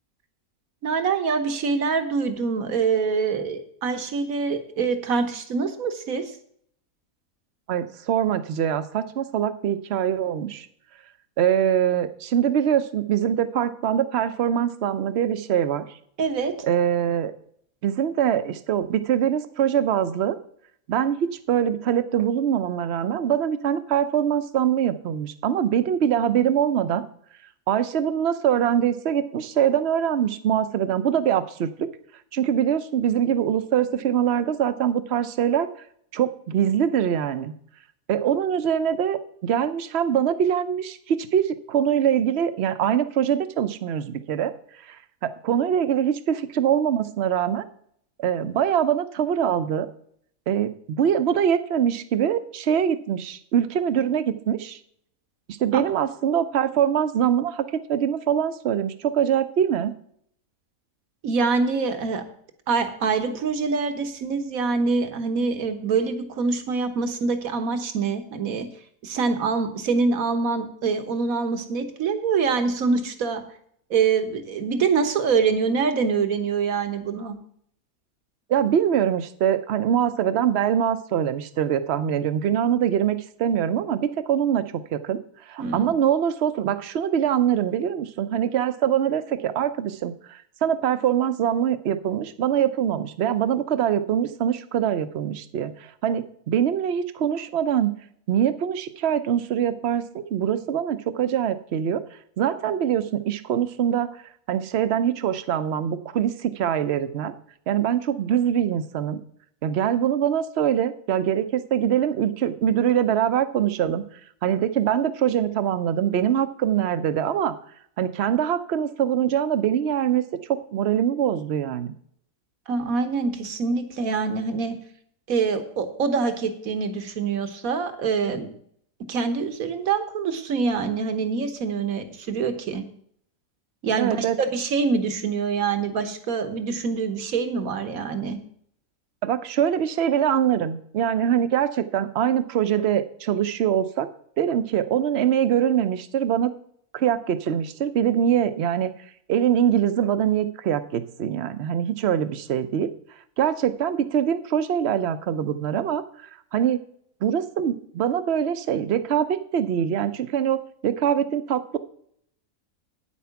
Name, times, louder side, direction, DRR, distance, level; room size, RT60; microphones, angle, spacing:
voice 1, 0.8-6.3 16.2-16.5 55.7-55.8 61.2-62.2 62.7-68.7 69.0-73.4 73.9-77.4 85.6-85.9 122.7-124.8 125.3-128.5 129.1-132.8 133.8-138.4, right 5 dB, 75° right, 9 dB, 1.6 m, -25 dB
voice 2, 7.7-10.7 11.4-15.9 16.6-17.3 17.8-20.4 20.9-27.0 27.7-31.9 32.3-35.7 36.1-37.5 38.1-44.5 44.9-45.0 45.2-47.7 48.2-49.9 50.5-54.8 55.5-59.9 78.5-85.2 85.5-97.9 98.3-102.0 102.4-104.2 104.5-107.3 107.7-109.2 109.6-114.0 114.4-117.5 118.0-120.2 120.5-121.9 134.0-134.4 139.2-144.1 144.4-146.5 146.9-148.9 149.3-152.9 153.4-156.0 156.5-156.8 157.2-160.6 160.8-161.8, right 9 dB, 55° right, 12 dB, 0.9 m, -23 dB
9.3 x 8.5 x 5.8 m, 0.66 s
omnidirectional pair, 1.5 m